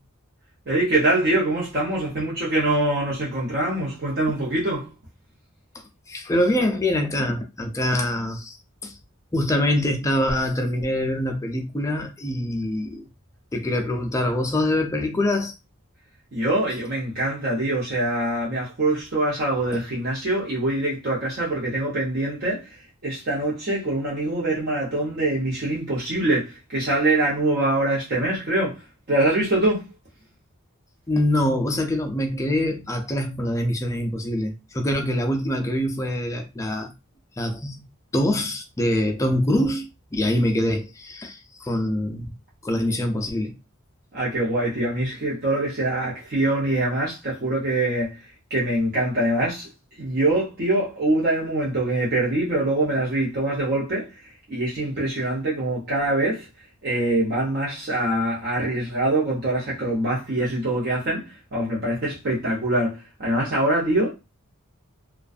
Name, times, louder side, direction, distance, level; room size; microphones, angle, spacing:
voice 1, 0.7-4.9 16.3-29.9 44.1-56.5 56.8-64.1, right 1 dB, 45° right, 0.7 m, -24 dB
voice 2, 6.1-8.6 8.8-9.0 9.3-13.0 13.5-15.5 31.1-36.9 37.4-37.8 38.1-42.2 42.6-43.5, left 1 dB, 15° left, 0.3 m, -24 dB
2.5 x 2.2 x 2.3 m
head